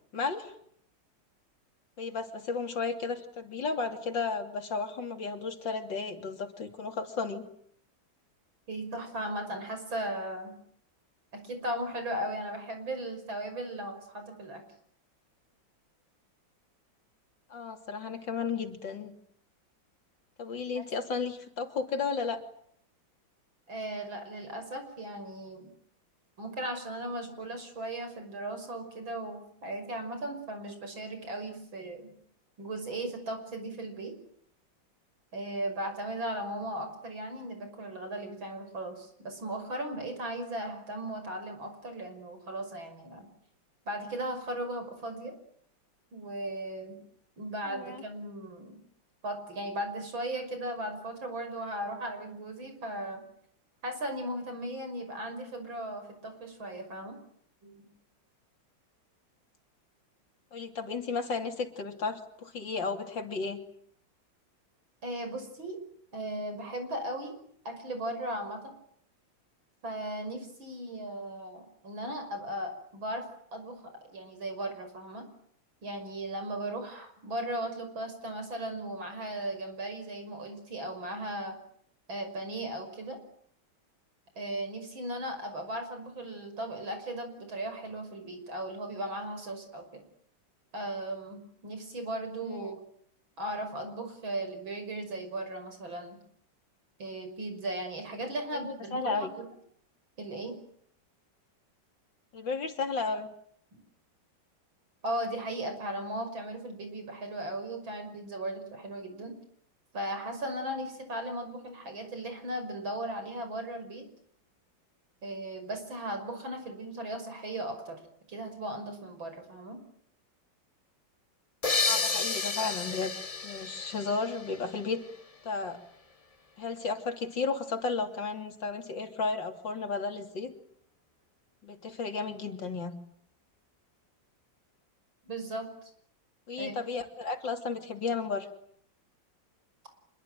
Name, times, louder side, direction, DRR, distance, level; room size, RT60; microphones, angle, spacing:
voice 1, 0.1-0.5 2.0-7.4 17.5-19.1 20.4-22.4 47.7-48.0 60.5-63.6 92.4-92.8 98.6-99.3 102.3-103.3 121.9-123.1 123.4-125.0 125.5-125.8 126.6-130.5 131.6-132.9 136.5-138.5, left 4 dB, 70° left, 5 dB, 3.6 m, -33 dB
voice 2, 8.7-10.5 11.3-14.6 20.7-20.8 23.7-25.7 26.4-32.1 32.6-34.2 35.3-43.3 43.9-45.3 46.1-47.0 47.4-48.8 49.2-53.2 53.8-57.2 57.6-57.9 65.0-65.8 66.1-67.4 67.6-68.7 69.8-73.2 73.5-75.2 75.8-81.6 82.1-83.2 84.4-90.0 90.7-92.8 93.4-96.2 97.0-99.4 100.2-100.6 105.0-109.3 109.9-114.0 115.2-118.0 118.3-119.8 135.2-135.9 136.6-136.7, right 1 dB, 85° right, 7 dB, 6.6 m, -37 dB
sound 1, 121.6-125.2, left 4 dB, 25° left, 0.9 m, -31 dB
26.5 x 22.5 x 9.2 m, 0.66 s
omnidirectional pair, 2.1 m